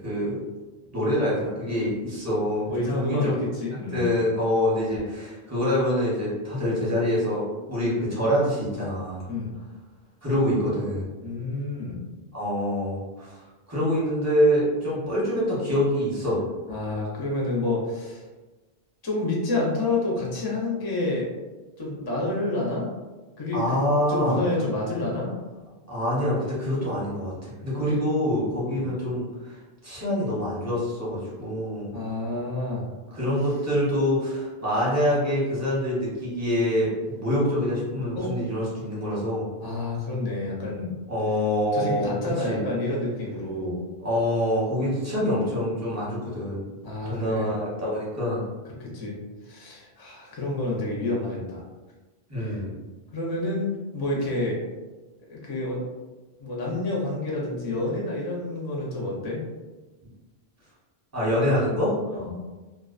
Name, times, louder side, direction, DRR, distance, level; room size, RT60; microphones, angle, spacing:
voice 1, 0.0-0.4 0.9-3.3 3.9-9.3 10.2-11.1 12.3-13.4 13.7-16.4 23.5-24.4 25.9-29.6 29.8-32.0 33.1-39.5 41.1-42.2 42.4-42.6 44.0-46.6 47.0-48.5 52.3-52.7 61.1-61.9, equal, 15° right, -7 dB, 0.8 m, -25 dB
voice 2, 2.7-3.3 3.6-4.0 9.3-9.6 11.2-12.0 16.7-18.2 19.0-21.3 21.8-22.9 23.4-23.8 24.1-25.3 28.7-28.9 31.9-32.9 38.1-38.3 39.6-40.9 41.7-43.8 46.8-47.5 48.8-49.2 49.4-51.6 52.4-52.6 53.1-54.6 55.3-55.8 56.4-59.4 62.1-62.3, left 2 dB, 35° left, -3 dB, 0.4 m, -29 dB
2.4 x 2.2 x 2.4 m, 1.2 s
omnidirectional pair, 1.1 m